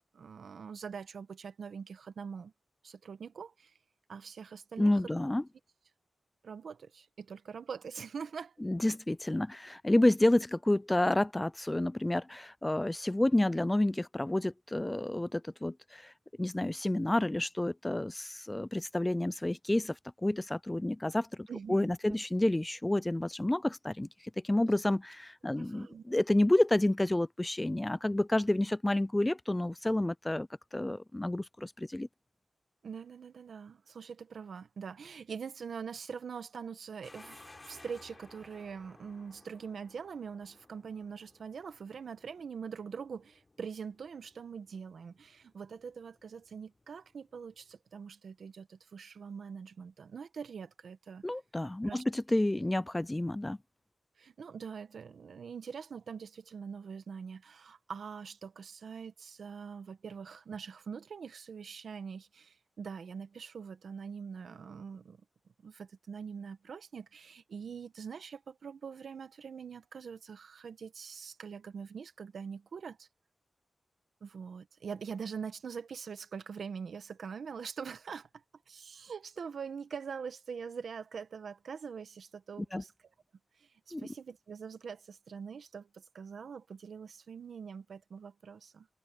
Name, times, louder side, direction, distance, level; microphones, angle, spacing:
voice 1, 0.1-2.5 2.8-3.7 4.1-4.9 6.4-8.5 21.5-22.2 25.5-26.0 32.8-51.2 51.8-52.0 54.2-65.2 65.6-73.1 74.2-82.9 83.6-88.9, right 6 dB, 80° right, 1.4 m, -43 dB
voice 2, 4.8-5.4 8.6-16.1 16.4-20.0 20.2-24.1 24.4-32.1 51.2-53.6 82.7-82.8 83.9-84.0, left 1 dB, 20° left, 0.4 m, -29 dB
sound 1, 37.0-47.8, left 2 dB, 35° left, 3.7 m, -59 dB
cardioid pair, 55°, 0 cm